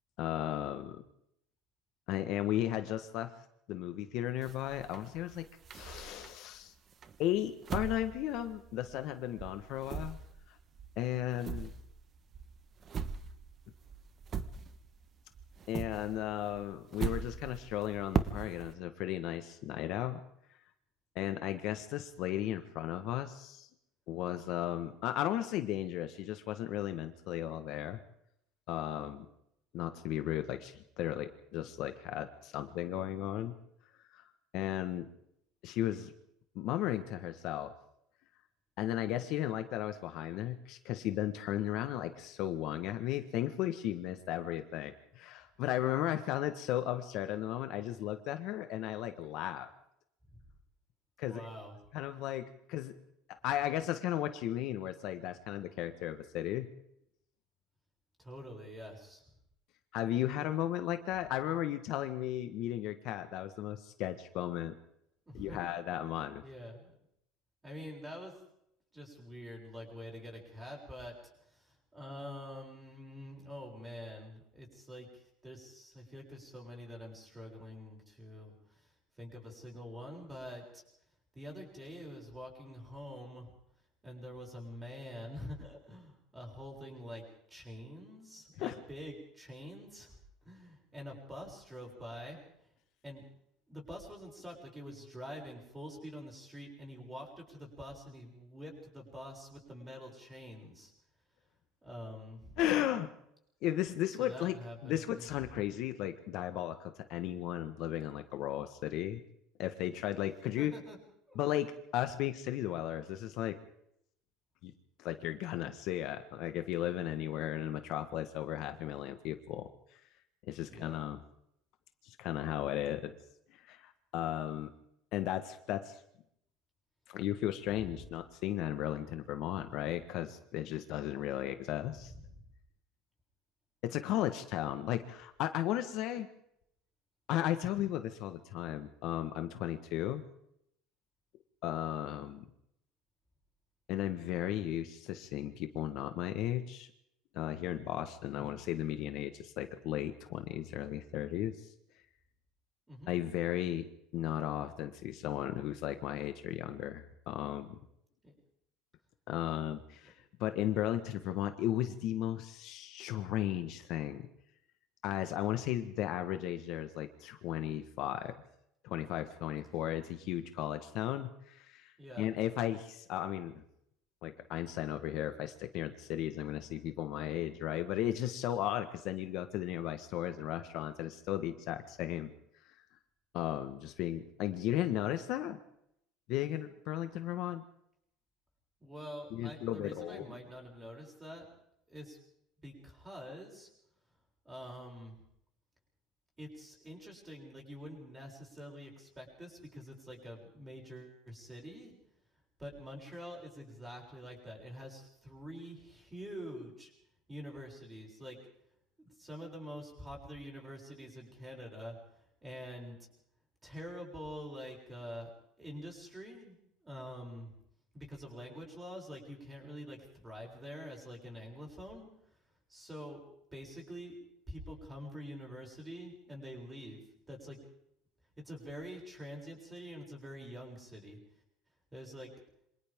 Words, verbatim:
Um, I, and we had just left the movie theater nearby. I want to say it was like eight or nine p m The sun had been gone for a while. And and uh, we were just kind of strolling around the park, and it was a pretty nice night out. And I guess this lady in front of us was, um, I, I don't want to say dangerous. She just wasn't really mentally all there. Um, not to be rude, like she literally just like had something going on. And she was murmuring to herself. And then I guess she didn't like that I was behind her, because she then turned around and like swung at me. Thankfully, she missed everything. But I remember I found it so absurd in the moment. I just looked at her and I like laughed. Because wow. It's kind of like, because I, I guess that's kind of what you mean, where it's like, that's kind of the character of a city. Totally, yes. Have you had a moment like that? I remember you telling me meeting your cat, that was the most sketch moment you had that month. Yeah. I mean, that was just weird, like, way to get a cat, but, um, oh man, it's like, there's, I feel like there's so many that I'm struggling to think of a single one, but the other day I was walking home and there was a man uh, holding like chains, like big chains, and a bus drove by, and the bus wasn't stuck, like it was driving full speed on the street, and he walked up to the bus and he whipped the bus with the metal chains. Um, yeah, this this so would like happened. This would sound crazy, like diabolical to anyone living in like a rural city if they tried. Like, could you? But like us being city dwellers, this is like, like you're gonna see it. Like if you live in anywhere in a metropolis over half a million people, it's just kind of, just kind of how it is. Um, and that's that's. You feel strange not seeing that in Burlington, Vermont, right? Because it just doesn't really exist. It's a college town. Like, I, I want to say, I, I tell people this all the time. Um, I'm twenty-two. Um, and I'm very used to seeing people not my age. Uh, here in Boston, I want to say the median age is like late twenties, early thirties. Mm-hmm. I very not often see someone who's like my age or younger. Um, um, but in Burlington, Vermont, it was the most strange thing. As I want to say the average age there is like twenty-five, twenty-five, twenty-four. It's a huge college town. Yeah. And if I, I mean, like Einstein over here, if I stick near the cities, I'm going to see people my age, right? But it's just so odd, because then you'd go to the nearby stores and restaurants and it's still the exact same. Um, just being like, you didn't notice that being in Burlington, Vermont? Well, I, the reason old. I might not have noticed that is because um, it's interesting. Like, you wouldn't necessarily expect this because it's like a major city, but Montreal is exactly like that. It has three huge universities, like some of the most popular universities in Canada, and terrible like uh, industry um, because of language laws. Like, you can't really like thrive there as like an Anglophone. So basically people come for university and they leave. That's like, it's a very transient city and it's a very young city. There's like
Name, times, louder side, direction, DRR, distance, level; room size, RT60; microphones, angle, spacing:
voice 1, 0.2-1.0 2.1-3.3 3.7-5.4 5.7-6.7 7.2-10.2 11.0-11.7 15.7-20.2 21.1-23.7 24.1-28.0 28.7-29.2 29.7-33.5 34.1-34.2 34.5-35.1 35.6-36.1 36.5-37.7 38.8-49.7 51.2-51.4 51.9-52.9 53.4-56.7 59.9-64.7 65.3-66.4 88.6-88.8 102.6-103.1 103.6-104.6 104.8-109.2 109.6-110.7 111.3-113.6 114.6-114.7 115.0-119.7 120.5-121.2 122.0-123.2 123.5-124.7 125.1-126.0 127.1-132.1 133.8-136.3 137.3-140.2 141.6-142.4 143.9-146.9 147.3-151.7 153.1-153.9 154.1-157.8 159.3-160.1 160.4-164.3 165.0-168.3 168.8-173.6 174.2-182.3 183.3-185.6 186.3-187.6 189.3-190.3, left 12 dB, 55° left, 8 dB, 1.4 m, -35 dB
sound 1, 4.4-6.6 7.0-9.1 9.4-15.1 15.3-18.7, right 6 dB, 25° right, 1.2 m, -40 dB
voice 2, 51.2-51.8 58.2-59.2 65.3-65.6 66.4-66.9 67.6-68.4 68.9-71.2 71.5-78.9 79.2-80.8 81.3-83.5 84.0-87.2 87.5-90.1 90.4-92.4 93.0-93.2 93.7-100.9 101.8-102.6 104.1-105.2 110.6-111.0 111.3-111.5 120.7-121.0 127.9-128.0 132.1-132.2 148.3-148.6 152.9-153.1 158.2-158.3 160.0-160.1 172.0-172.3 188.8-191.5 191.9-192.2 192.6-193.7 194.5-195.2 196.4-202.0 202.6-206.9 207.3-208.4 209.0-212.0 212.4-213.0 213.6-215.3 215.6-216.6 216.8-217.5 217.9-222.1 222.7-223.2 223.5-224.2 224.5-227.0 227.3-227.6 228.4-231.2 231.9-232.3, equal, 10° right, 0 dB, 7.1 m, -46 dB
28.0 x 26.0 x 3.7 m, 0.75 s
cardioid pair, 170°, 0 cm